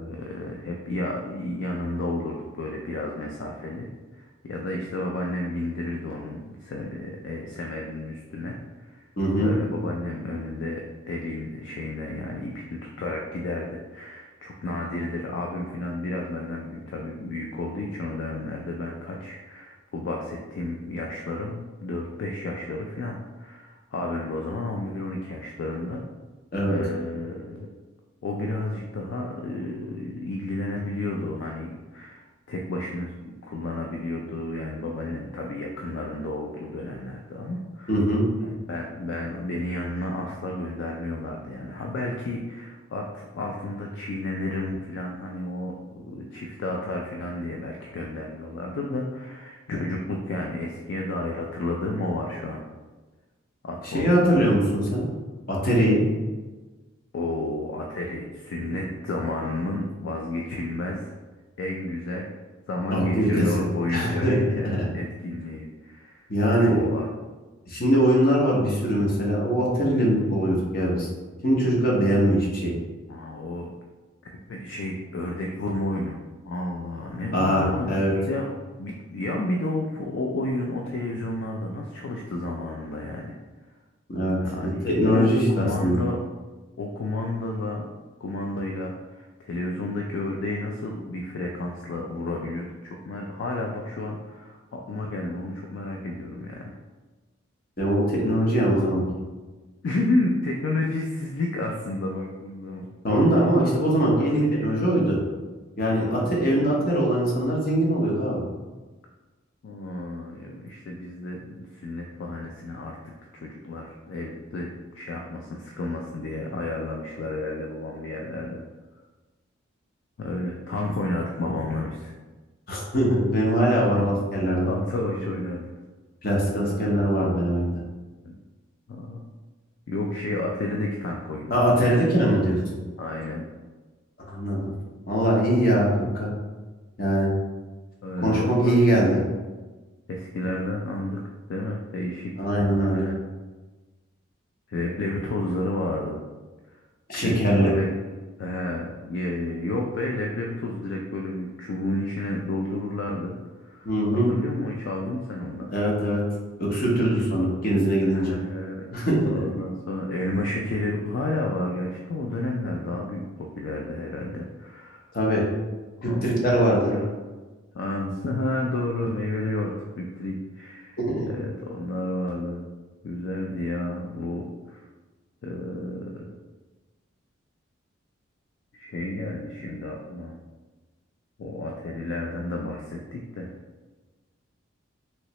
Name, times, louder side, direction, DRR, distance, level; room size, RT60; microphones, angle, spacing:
voice 1, 0.0-3.9 4.1-9.0 9.4-26.0 26.7-27.7 28.2-38.0 38.4-52.6 53.6-54.5 57.1-61.1 61.6-62.3 62.7-66.3 66.6-67.1 73.1-73.7 74.5-76.2 76.5-83.3 84.5-86.2 86.8-87.9 88.2-96.7 99.8-102.9 104.2-104.7 105.9-106.6 109.6-118.6 120.2-122.1 123.9-124.1 124.7-125.7 126.7-126.8 128.2-128.4 128.9-129.2 129.9-131.5 133.0-133.4 138.0-138.8 140.1-141.2 141.5-142.3 142.8-143.1 144.7-146.2 147.1-148.1 148.4-153.4 153.6-153.9 154.3-155.7 158.0-158.8 159.2-165.1 166.0-166.4 166.8-167.2 167.7-171.0 171.3-172.7 173.0-174.8 175.4-176.2 178.7-180.3 181.4-183.5, left 2 dB, 65° left, 0 dB, 0.3 m, -31 dB
voice 2, 9.2-9.5 26.5-26.8 37.9-38.2 53.8-55.0 55.5-56.0 62.9-64.4 64.6-64.9 66.3-66.9 67.7-71.1 71.4-72.7 77.3-78.1 84.1-86.0 97.8-99.0 103.0-105.2 105.8-108.4 122.7-124.7 126.2-127.7 131.5-132.6 134.3-134.7 135.1-136.3 137.0-137.3 138.2-139.2 142.4-143.1 147.1-147.7 153.8-154.3 155.7-156.2 156.6-158.3 158.9-159.2 165.1-165.5 166.0-166.9 171.0-171.3, equal, 45° left, -3 dB, 0.8 m, -22 dB
3.1 x 2.8 x 3.0 m, 1.2 s
head